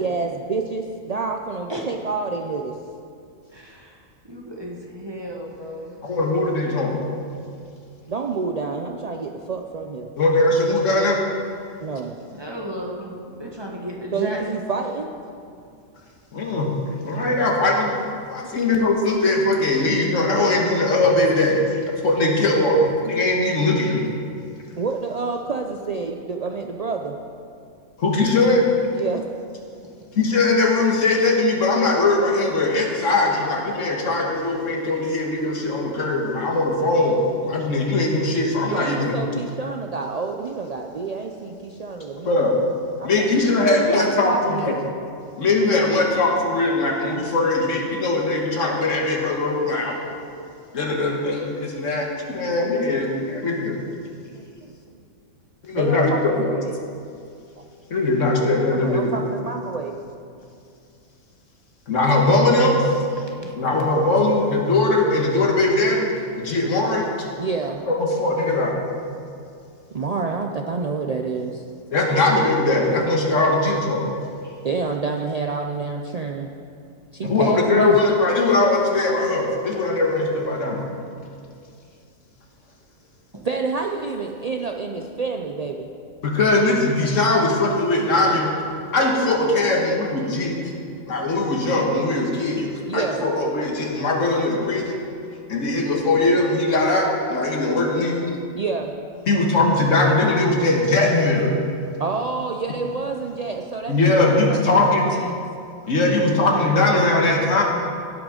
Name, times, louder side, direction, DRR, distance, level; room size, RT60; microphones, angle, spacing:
voice 1, 0.0-2.8 8.1-10.1 11.8-12.1 14.1-15.1 24.8-27.2 28.9-29.3 38.7-42.4 43.0-44.8 49.6-49.7 54.2-55.0 55.7-56.8 57.6-57.7 58.7-60.0 63.3-63.5 67.4-67.8 69.9-71.6 74.6-76.5 77.1-78.0 83.4-85.9 92.9-93.3 98.5-98.9 102.0-105.3, right 4 dB, 80° right, 3 dB, 0.3 m, -28 dB
voice 2, 3.5-6.0 12.4-14.8 63.2-63.5 74.4-74.7 83.3-83.4, equal, 20° right, -2 dB, 1.2 m, -34 dB
voice 3, 6.0-7.0 10.2-11.2 16.3-16.7 17.0-18.0 18.3-24.1 28.0-28.7 30.2-39.1 42.2-42.6 43.0-44.8 45.4-50.3 50.7-53.8 55.6-56.4 57.9-59.2 61.9-63.0 63.5-67.3 67.9-68.7 71.9-74.1 77.2-80.9 86.2-88.5 88.9-90.6 91.1-95.0 95.5-98.2 99.3-101.6 103.9-105.2 105.9-107.6, left 2 dB, 65° left, 0 dB, 1.7 m, -20 dB
16.5 x 6.1 x 5.0 m, 2.5 s
omnidirectional pair, 1.4 m